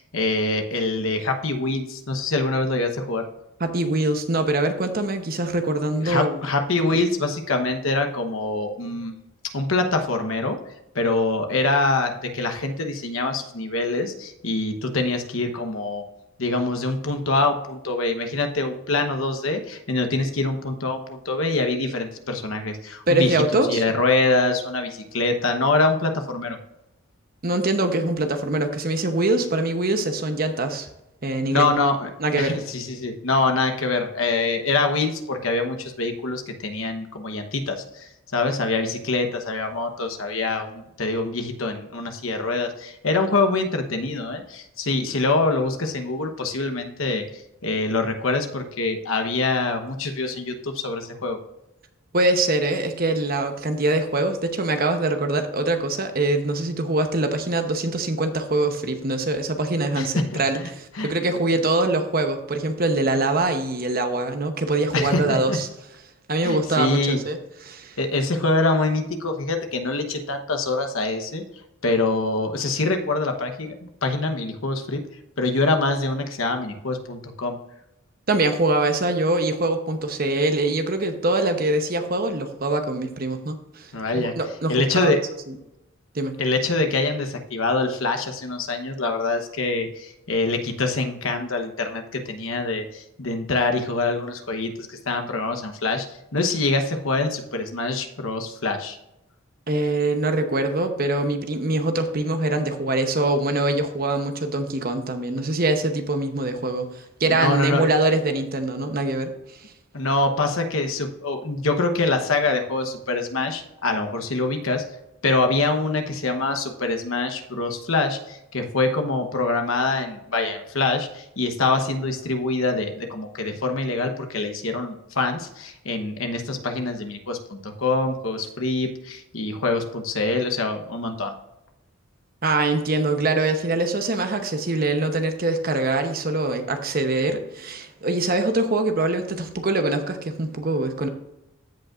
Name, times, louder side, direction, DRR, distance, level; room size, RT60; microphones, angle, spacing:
voice 1, 0.0-3.2 6.0-9.1 9.5-10.6 10.9-16.0 16.4-23.4 23.7-26.6 31.5-32.1 32.4-47.2 47.6-51.4 60.0-60.7 60.9-61.1 64.9-65.6 66.4-67.2 68.0-71.4 71.8-75.0 75.4-77.6 83.9-84.3 84.7-85.2 86.4-99.0 107.3-107.9 109.9-114.8 115.2-131.3, left 3 dB, 80° left, 5 dB, 1.1 m, -24 dB
voice 2, 3.6-6.4 23.1-23.8 27.4-30.9 31.2-31.7 32.2-32.6 52.1-65.7 66.3-67.4 67.6-68.0 78.3-85.2 85.5-85.6 86.1-86.3 99.7-109.6 132.4-141.1, right 2 dB, 45° right, 7 dB, 0.9 m, -23 dB
15.0 x 5.3 x 2.5 m, 0.88 s
head